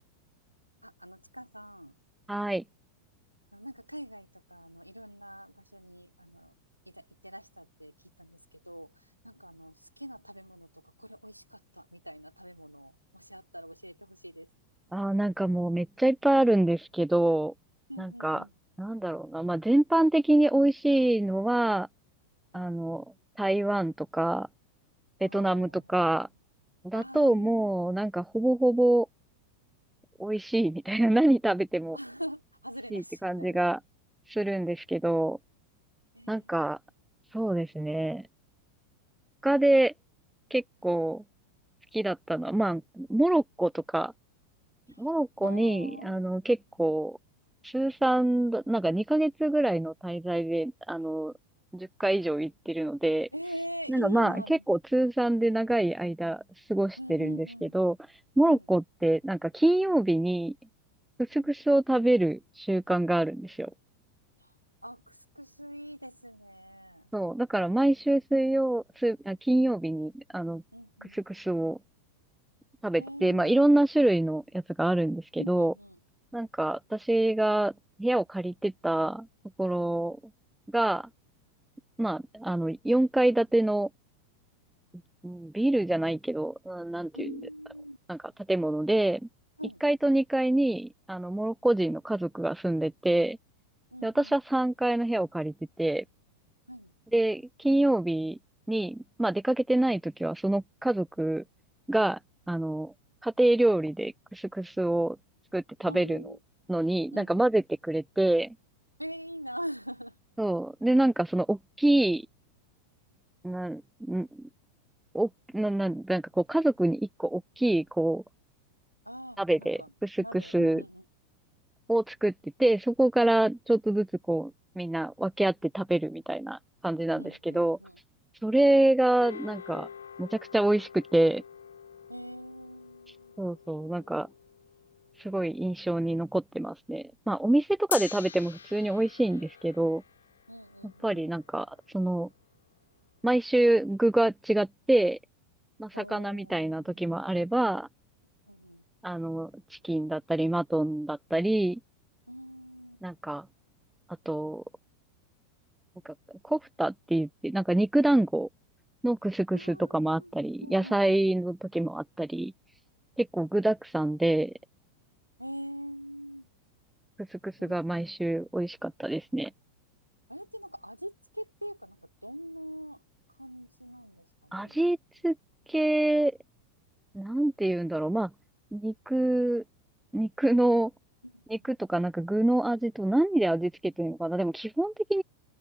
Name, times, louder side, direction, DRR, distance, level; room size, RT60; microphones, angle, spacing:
voice 1, 0.8-1.9 3.5-6.6 6.8-8.9 9.2-14.5 17.9-18.5 22.5-22.6 25.2-25.9 26.9-27.6 31.9-33.6 36.1-36.7 44.9-45.1 45.4-46.2 53.3-54.7 57.0-57.8 58.4-58.7 61.3-61.5 64.4-64.5 64.8-67.1 70.7-71.2 73.0-73.7 75.4-76.0 87.1-88.0 89.6-89.8 93.9-94.4 96.7-96.9 105.9-106.4 107.1-107.5 109.0-110.2 119.0-119.9 120.2-121.0 127.2-128.0 132.1-133.3 140.5-141.3 145.9-147.0 148.4-148.8 152.3-153.0 159.5-160.3 160.6-161.2 165.4-166.5 167.6-167.8 170.3-173.0 173.4-174.8 181.2-181.7, equal, 90° right, 3.4 m, -43 dB
voice 2, 2.3-2.6 14.9-17.5 18.0-18.4 18.8-21.9 22.5-23.0 23.4-24.5 25.2-26.3 26.8-29.1 30.2-32.0 32.9-33.8 34.3-35.4 36.3-36.8 37.3-38.3 39.4-39.9 40.5-41.2 41.9-44.1 45.0-47.2 47.6-51.3 51.7-53.3 53.9-56.4 56.7-58.0 58.4-60.5 61.2-63.7 67.1-70.6 71.1-71.8 72.8-75.7 76.3-77.7 78.0-79.3 79.6-80.2 80.7-81.1 82.0-83.9 85.2-87.4 88.1-88.2 88.5-89.2 89.8-93.4 94.0-95.5 95.8-96.0 97.1-98.4 98.7-101.4 101.9-102.2 102.5-102.9 103.2-105.2 105.5-106.2 106.7-108.5 110.4-112.2 113.4-114.4 115.1-118.2 119.4-120.8 121.9-122.3 122.6-127.8 128.4-129.9 130.2-131.4 133.4-134.3 135.2-140.0 141.0-142.3 143.2-145.2 145.8-147.9 149.0-149.5 149.8-151.8 153.0-153.4 154.3-154.6 156.1-156.2 156.4-158.5 159.0-162.5 163.2-164.5 167.3-169.5 174.5-175.0 175.2-175.4 175.7-176.3 177.1-178.3 178.7-179.6 180.1-180.9 181.5-185.2, right 1 dB, 5° right, 0.5 m, -26 dB
sound 1, 129.2-135.7 137.9-142.3, left 7 dB, 70° left, 2.1 m, -44 dB
open air
figure-of-eight pair, 90°, 0 cm